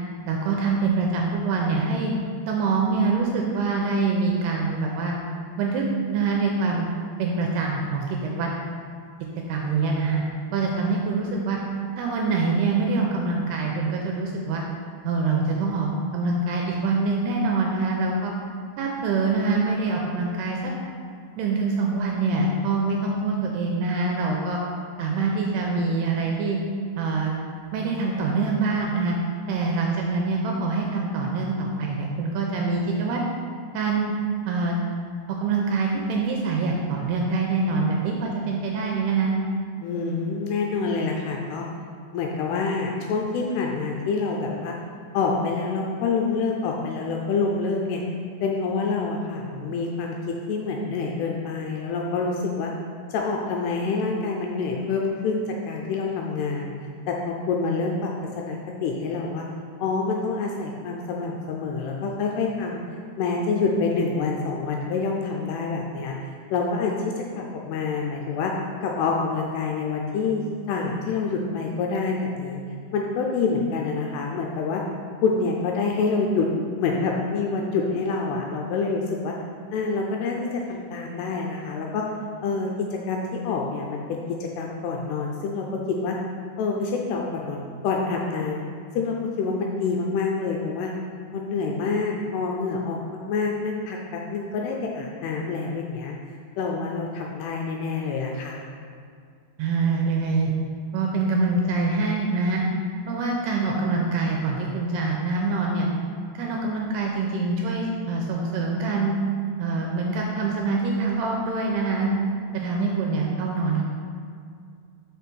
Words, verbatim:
แล้วก็ทำเป็นประจำทุกวันเนี่ยให้สมองเนี่ยรู้สึกว่าได้มีการแบบว่าบันทึกนะคะในความเป็นประจำของกิจวัตรกิจกรรมนี้อะนะคะก็จะทำให้คุณรู้สึกว่าถ้าวันไหนเนี่ยไม่ได้ออกกำลังกายคุณก็จะรู้สึกว่าเออเราจะต้องออกกำลังกายอีกวันหนึ่งแน่นอนนะคะแล้วก็ถ้าเผลอนะคะไม่ได้ออกกำลังกายสักหนึ่งถึงสองวันเนี่ยก็ไม่ต้องโทษตัวเองนะคะเราก็สามารถที่จะมีอะไรที่เอ่อไม่ได้ทำต่อเนื่องบ้างนะคะแต่หลังจากนั้นเนี่ยก็ขอให้ทำต่อเนื่องต่อไปเนี่ยคุณก็จะมีกิจวัตรการเอ่อออกกำลังกายที่เป็นนิสัยอย่างต่อเนื่องได้แน่นอนแบบนี้พอจะเป็นไปได้ไหมนะคะอืมแน่นอนเลยล่ะค่ะก็เหมือนกับว่าช่วงที่ผ่านมาที่เราแบบว่าออกไปแล้วเราก็ล้มเลิกออกไปแล้วเราก็ล้มเลิกเนี่ยเป็นเพราะว่าเราอะค่ะมีความคิดที่เหมือนเหนื่อยเกินไปแล้วเราก็รู้สึกว่าจะออกทำไมให้ร่างกายมันเหนื่อยเพิ่มขึ้นจากการที่เราทำงานแต่พอคุณมาเริ่มปรับทัศนคติให้เราว่าอ๋อมันต้องอาศัยความสม่ำเสมอแล้วก็ค่อยๆทำแม้จะหยุดไปหนึ่งวันสองวันก็ย่อมทำได้แบบเนี้ย เราก็อาจที่จะกลับออกมาหมายถึงว่ากลับมาออกกำลังกายในวันที่ต่างที่เราหยุดไปก็ได้แบบนี้มันก็ดีเหมือนกันอะนะคะเหมือนกับว่าคุณเนี่ยก็ได้ให้เราหยุดเหมือนแบบมีวันหยุดให้เราอะเราก็เลยรู้สึกว่าอาเราก็น่าที่จะทำตามได้อะนะคะแล้วก็เอ่อกิจกรรมที่ออกเนี่ยมันเป็นกิจกรรมก่อนนอนซึ่งเราก็คิดว่าเออไม่ใช่ก่อนก่อนนอนก่อนอาบน้ำซึ่งเราก็คิดว่ามันดีมากๆเลยเพราะว่าพอเหนื่อยมากพอเหงื่อออกมากๆนั่งพักแป๊บหนึ่งก็ได้ไปอาบน้ำแล้วอย่างเงี้ย เราว่าเราทำได้แน่ๆเลยล่ะค่ะอายังไงก็เป็นกำลังใจให้นะคะเพราะว่าการออกกำลังกายก่อนที่คุณจะอาบน้ำนอนเนี่ยการออกกำลังกายจริงๆช่วยเอ่อส่งเสริมการเอ่อเหมือนกับทำสมาธิทางอ้อมด้วยนะคะจะทำให้คุณเนี่ยเข้านอน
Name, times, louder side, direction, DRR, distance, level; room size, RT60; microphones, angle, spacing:
voice 1, 0.3-2.1 2.5-5.1 5.6-5.8 6.1-6.9 7.2-8.5 9.5-10.2 10.5-11.6 12.0-14.6 15.0-18.3 18.8-20.7 21.4-24.6 25.0-26.6 27.0-27.3 27.7-29.1 29.5-33.2 33.7-34.1 34.5-34.8 35.4-39.3 99.6-100.5 100.9-102.6 103.1-105.9 106.3-109.2 109.6-112.1 112.5-113.8, right 3 dB, 80° right, 0 dB, 2.5 m, -25 dB
voice 2, 39.8-41.7 42.1-44.8 45.1-48.0 48.4-52.7 53.1-56.7 57.1-59.4 59.8-62.8 63.2-66.2 66.5-68.5 68.8-72.6 72.9-74.8 75.2-76.5 76.8-79.4 79.7-82.0 82.4-86.2 86.6-87.6 87.8-88.6 88.9-90.9 91.3-93.0 93.3-96.1 96.6-98.6, left 4 dB, 80° left, 0 dB, 2.4 m, -27 dB
5.7 x 5.5 x 6.0 m, 2.2 s
omnidirectional pair, 5.2 m